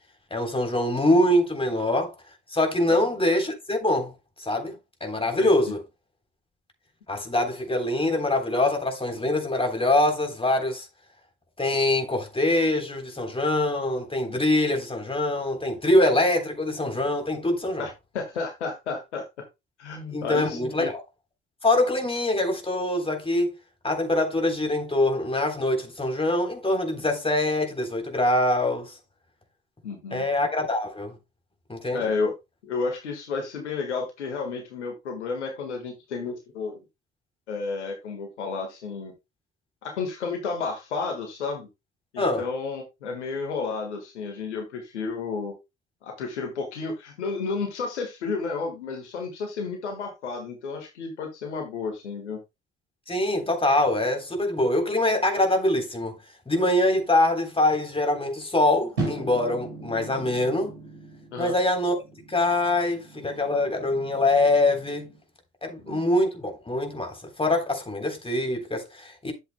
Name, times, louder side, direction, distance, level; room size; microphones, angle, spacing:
voice 1, 0.3-2.1 2.5-4.1 4.4-5.8 7.1-10.9 11.6-17.9 20.1-21.0 21.6-23.5 23.8-28.9 30.1-31.1 31.7-32.1 42.2-42.4 53.1-56.1 56.5-60.7 61.4-62.0 62.3-65.1 65.6-69.3, left 1 dB, 15° left, 3.6 m, -24 dB
voice 2, 17.8-19.3 19.8-20.9 29.8-30.2 31.9-32.3 32.6-36.8 37.5-39.1 39.8-41.7 42.1-45.5 46.0-52.4 61.3-61.5 65.8-66.0, left 4 dB, 85° left, 1.7 m, -32 dB
sound 1, 59.0-65.2, right 2 dB, 85° right, 4.8 m, -38 dB
11.0 x 7.8 x 2.2 m
figure-of-eight pair, 45°, 34 cm